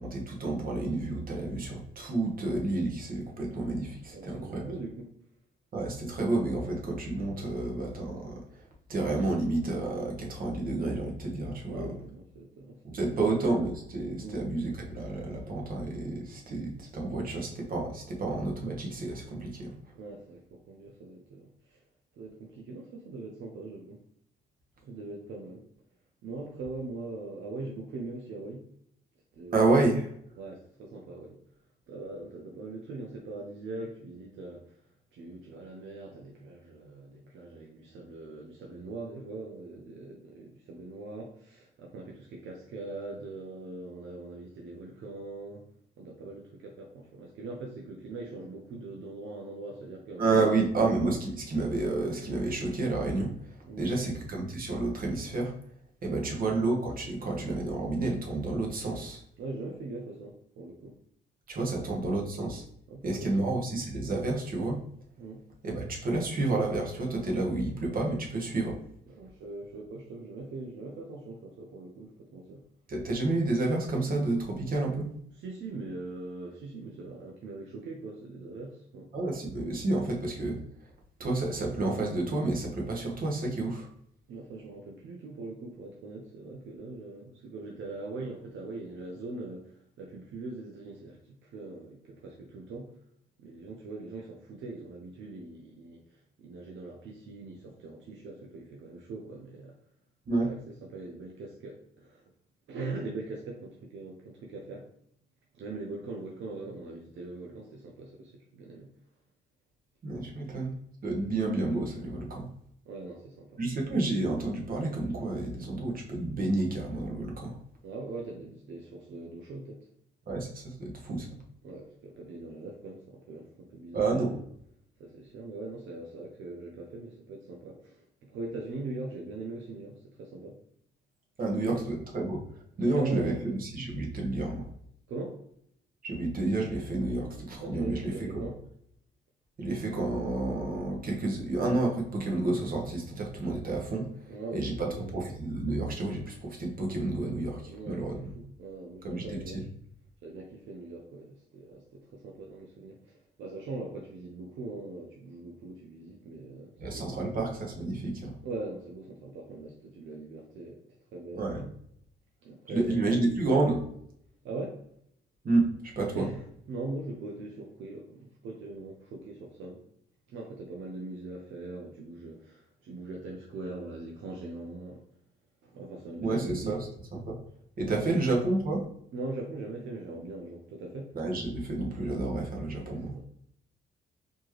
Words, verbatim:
monter tout en haut pour aller à une vue où tu as la vue sur toute l'île, c'est complètement magnifique, c'était incroyable. Du coup. Ouais, c'était très beau, mais en fait, quand tu montes, euh, bah, t'as un- t'es vraiment limite à quatre-vingt-dix degrés, j'ai envie de te dire, tu vois. Peut-être pas autant, mais c'était c'était abusé quand même la, la, la pente, hein, et c'était c'était en voiture, c'était pas, c'était pas en automatique, c'est assez compliqué, hein. Ouais, c'est vrai que pour conduire, ça doit être, euh, ça doit être compliqué. Non, ça, ça devait être sympa, j'avoue. Ça devait être pas mal. Non, après, ouais, moi, euh, Hawaï, j'ai beaucoup aimé aussi Hawaï. Ah C'était. ouais, Ouais, c'est très sympa, ouais. T'as t'as- t'as pas mal de trucs, hein, c'est paradisiaque, tu visites, euh, tu, tu vas à la mer, t'as des plages, euh, des plages avec du sable, du sable noir des fois, euh, des- des- du sable noir. Après on a fait tout ce qui est cascade, euh, on a, on a visité des volcans, on a pas mal de trucs à faire franchement. Et ce qui est bien en fait c'est que le climat il change beaucoup de- d'endroit à un endroit, c'est-à-dire qu'en fait, ah oui, ah mais moi ce qui, ce qui m'avait euh, ce qui m'avait choqué à La Réunion, déjà c'est que comme tu es sur l'autre hémisphère, et bah tu vois l'eau quand tu, quand tu la mets dans le robinet, elle tourne dans l'autre sens. ouais, j'ai jamais fait gaffe à ça, pour le coup. Tu vois, ça tourne dans l'autre sens. Et ce qui est marrant aussi, c'est les averses, tu vois. Mm. Et bah tu peux la suivre l'averse, tu vois, toi t'es là où il pleut pas, mais tu peux suivre. Ouais, Je, je sais pas, je t'avoue, j'ai jamais fait, j'ai jamais fait attention comme ça pour le coup, je peux pas te mentir. T'as t'as jamais eu des averses comme ça de tropical un peu? Si, si, mais euh, si, si, mais c'est rien qui m'avait choqué, quoi. C'est des averses, quoi. Ah si, bah, si en fait, parce que toi ça, ça pleut en face de toi, mais ça pleut pas sur toi, c'est ça qui est ouf. Non, enfin, je me rappelle plus du tout pour le coup, pour être honnête. C'est vrai que là, je- parce que quand j'étais à Hawaï, en fait, Hawaï est la zone euh, la plus pluvieuse des États-Unis, c'est-à-dire qu'il pleut, euh, il pleut presque tout le temps. Mais les gens, tu vois, les gens ils s'en foutaient, ils ont l'habitude, ils, ils- ils nageaient dans leur piscine, ils sortaient en t-shirt, parce que il fait quand même chaud, quoi. Mais euh, c'est vrai Ouais. que c'est sympa, il y a des belles cascades, des belles cascades, plein de trucs, euh, plein de trucs à faire. Même les volcans, le volcan, ouais, on a visité le volcan, c'était sympa ça aussi, j'ai bien aimé. Ouais, tu m'étonnes. Ça doit être bien bien beau ça, les volcans. Ouais, non, c'est sympa. Je sais pas, j'ai entendu parler comme quoi il y a des endroits où tu peux te baigner carrément dans le volcan. Ah ouais, t'as des, des sources de- d'eau chaude peut-être. Ouais, ça, ça, ça doit être fou ça. Ouais, parce que pas baigner dans la lave quand même, c'est un peu, un peu bizarre. Ah non. Ça c'est sûr, mais ouais, non, c'est c'est vrai que j'ai pas fait, mais ça peut être sympa. Après aux États-Unis, New York, j'ai bien aimé aussi New York, c'était très sympa. Ah, New York, ça doit être très beau. New York, je l'avais fait Ouais. aussi, j'ai oublié de te le dire, moi. Comment? J'ai oublié de te dire, je l'ai fait New York, c'était trop Ok, bien, mais je tu l'ai l'as fait fait quand? comment? Je l'ai fait quand quelques... un an après que Pokémon Go soit sorti, c'est-à-dire que tout le monde était à fond, Ah, et j'ai ok. pas trop profité de New York, je t'avoue, j'ai plus profité de Pokémon Go à New York, Ouais, moi malheureusement, aussi. Ouais, moi, comme j'avais j'étais bien, petit. j'avais bien kiffé New York, ouais. C'était ah, c'était très sympa dans mes souvenirs. Bah, ça change, après tu visites beaucoup, hein, tu bouges beaucoup, tu visites, mais euh, Et à c'est. Central Park, ça c'est magnifique, hein. Ouais, non, c'est beau Central Park, même la statue de la Liberté était très belle. Ouais. Je Après, l'ai- je euh, l'imaginais plus grande. ah ouais? Hmm, je sais pas toi. Non, moi j'ai pas été surpris, j'ai pas été vraiment choqué sur ça. Après, t'as pas mal de musées à faire, tu bouges, tu bouges à Times Square, dans les écrans géants. Enfin, c'est une Ouais, ville. c'est ça, c'est sympa. Et t'as fait le Japon, toi? Non, le Japon, j'ai jamais fait, mais j'aimerais bien un jour. Toi, t'as fait? Ouais, j'ai jamais fait non plus, j'adorerais faire le Japon, moi.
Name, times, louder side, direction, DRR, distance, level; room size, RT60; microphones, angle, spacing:
voice 1, 0.0-4.6 5.7-8.4 8.9-11.9 12.9-19.7 29.5-30.1 50.2-53.5 53.8-55.5 56.0-59.2 61.5-62.6 63.0-64.8 65.6-68.8 72.9-75.1 79.1-80.6 81.2-83.9 100.3-100.5 110.0-110.7 111.0-112.5 113.6-117.5 120.3-121.3 123.9-124.4 131.4-132.4 132.8-134.7 136.0-138.4 139.6-144.1 144.5-144.9 145.1-148.3 149.0-149.2 149.5-149.6 156.8-158.3 161.3-161.6 162.7-163.8 165.4-166.3 176.2-176.8 177.3-177.4 177.8-178.8 181.1-183.1, right 2 dB, 45° right, 0 dB, 1.3 m, -30 dB
voice 2, 4.1-5.2 11.6-13.3 14.2-14.4 19.9-21.8 22.1-24.0 24.8-25.6 26.2-28.7 29.3-29.6 30.4-31.4 31.9-34.8 35.1-45.6 46.0-50.6 53.6-54.1 56.2-56.4 59.4-61.0 61.7-61.9 62.9-63.5 65.2-65.5 69.1-72.6 75.3-79.1 84.3-93.0 93.4-99.8 100.5-102.3 102.7-104.9 105.5-108.9 112.9-113.6 117.8-119.9 121.6-124.4 125.0-130.6 131.5-131.9 132.8-133.6 135.1-135.4 137.6-138.6 144.3-145.3 147.6-149.7 150.2-157.3 158.4-160.8 161.1-161.5 162.4-163.0 164.4-164.8 166.1-169.8 170.3-175.0 175.6-176.9 177.8-178.2 179.1-181.1 182.8-183.2, right 3 dB, 70° right, 0 dB, 0.7 m, -41 dB
4.4 x 3.0 x 3.0 m, 0.70 s
cardioid pair, 90°, 20 cm